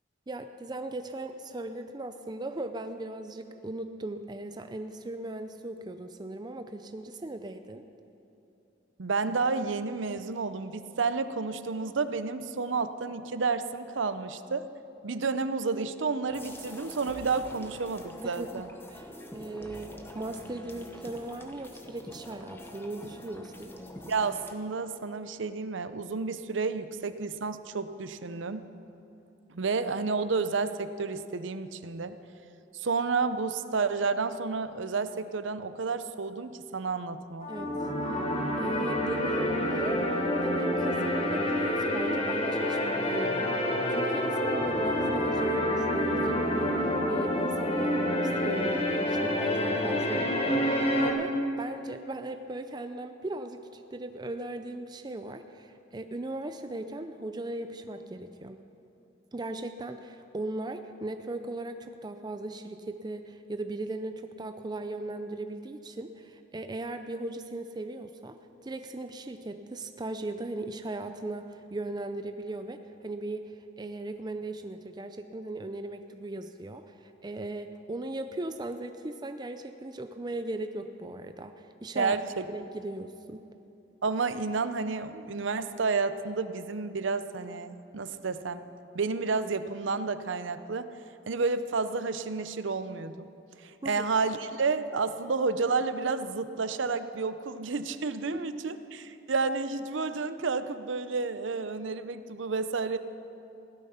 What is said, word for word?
Ya Gizem geçen söyledin aslında ama ben birazcık unuttum. Ee, sen endüstri mühendisi okuyordun sanırım ama kaçıncı senedeydin? Ben daha yeni mezun oldum. Biz seninle konuştuğumuzda benim son alttan iki dersim kalmıştı. Bir dönem uzadı işte onları bitirdim sonra bir daha konuşamadık zaten. Ee, master gibi bir planı var mı yoksa direkt iş hayatını mı düşünüyorsun? Ya aslında sana bir şey diyeyim mi? Uzun bir süre yüksek lisans çok düşündüm. Ve hani o da özel sektör istediğim için de. Sonra bu stajlardan sonra özel sektörden o kadar soğudum ki sana anlatamam. Evet. Ee, deneyim, deneyim kazanılabilir. Bence ben de çalışmadan yana. Türkiye insanları biraz daha zor düşünüyoruz. Hani insanlar master yapıyor, işte bazen fazla yapıyor. Ama bence ben hep böyle kendimden birazcık küçüklere hep önerdiğim bir şey var. Ee, üniversitedeyken hocalara yapışmak gerekiyor. Gerçekten onlar network olarak çok daha fazla şirketi ya da birilerini çok daha kolay yönlendirebildiği için e, eğer bir hoca seni seviyorsa direkt seni bir şirkette staj ya da hani iş hayatına yönlendirebiliyor ve hani bir e, recommendation letter gerçekten hani öneri mektubu yazıyor. E, onu yapıyorsan zekiysen gerçekten hiç okumaya gerek yok bu arada. İş hayatına Gerçek. direkt giriyorsun. Ama inan hani üniversite hayatında bizim biraz hani nasıl desem benim biraz yapımdan da kaynaklı. Hani böyle fazla haşir neşir olmuyordu. E, haliyle aslında hocalarla biraz zıtlaşarak bir okul geçirdiğim için yani hiçbir hocanın kalkıp böyle e, öneri mektubu vesaire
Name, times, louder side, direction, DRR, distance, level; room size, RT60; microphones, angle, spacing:
voice 1, 0.3-7.8 18.2-18.6 18.9-23.7 37.5-37.8 38.1-38.3 38.6-40.0 40.4-43.6 43.9-58.6 59.3-82.2 82.5-83.4 93.8-94.1 98.5-98.6, right 2 dB, 20° right, 8 dB, 0.4 m, -38 dB
voice 2, 9.0-14.7 15.0-18.7 24.1-28.6 29.5-32.2 32.7-37.5 81.9-82.5 84.0-88.6 88.9-90.9 91.3-93.3 93.6-103.0, right 4 dB, 75° right, 12 dB, 0.6 m, -30 dB
sound 1, 16.3-24.6, left 1 dB, 10° left, 1.0 m, -46 dB
sound 2, 37.4-51.1, left 1 dB, 30° left, 1.4 m, -28 dB
16.5 x 12.0 x 5.7 m, 2.8 s
head